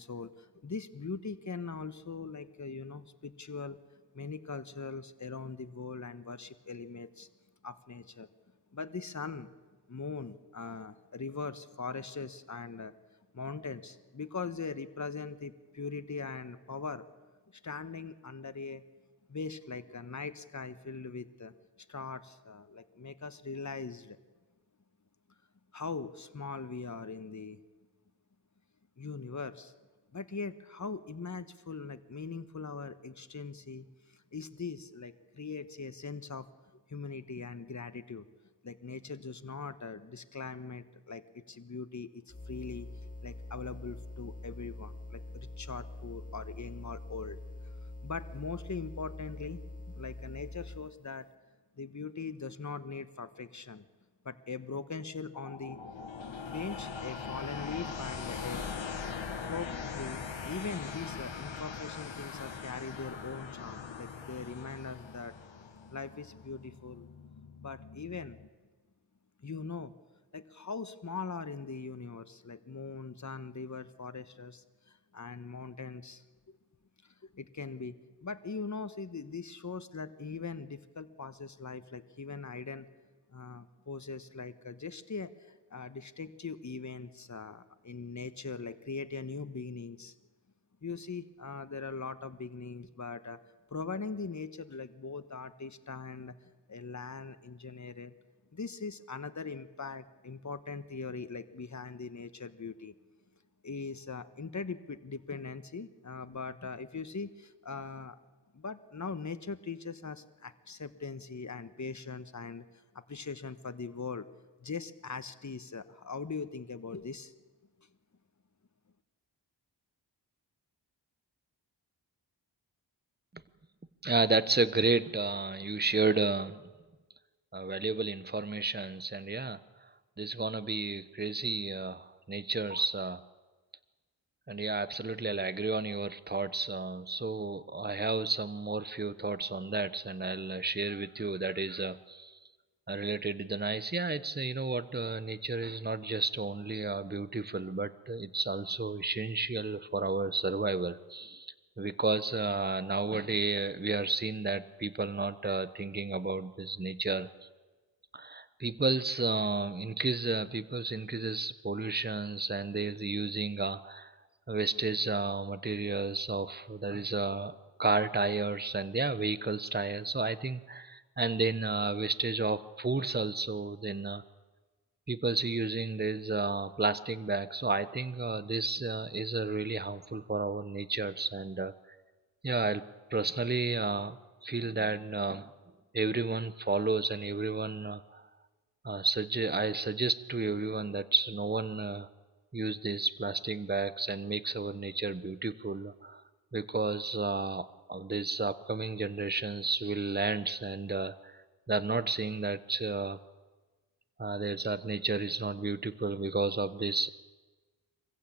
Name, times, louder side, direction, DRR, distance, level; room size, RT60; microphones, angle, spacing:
voice 1, 0.0-3.8 4.1-7.3 7.6-8.3 8.7-9.5 9.9-12.9 13.3-17.0 17.6-18.8 19.3-21.5 21.9-24.2 25.7-27.6 29.0-29.7 30.1-36.5 36.9-38.3 38.6-42.9 43.2-47.4 48.0-49.6 49.9-51.3 51.8-53.8 54.2-55.8 56.4-58.7 59.5-65.3 65.9-67.1 67.6-68.4 69.4-69.9 70.3-76.6 77.3-78.0 78.2-82.9 83.3-90.1 90.8-93.4 93.7-96.3 96.7-98.1 98.5-102.9 103.6-108.2 108.5-112.7 113.1-114.3 114.6-117.3, left 4 dB, 40° left, 12 dB, 1.3 m, -41 dB
sound 1, 42.3-51.0, left 2 dB, 20° left, 0.8 m, -44 dB
sound 2, 55.1-68.5, left 5 dB, 75° left, 1.6 m, -41 dB
voice 2, 124.0-126.6 127.5-129.9 130.2-133.2 134.5-142.4 142.9-157.3 158.1-164.1 164.5-174.2 175.1-181.7 182.4-185.5 185.9-188.3 188.8-192.1 192.5-196.2 196.5-201.4 201.7-203.2 204.2-207.1, right 3 dB, 20° right, 16 dB, 1.0 m, -32 dB
24.0 x 15.5 x 8.6 m, 1.3 s
cardioid pair, 50°, 45 cm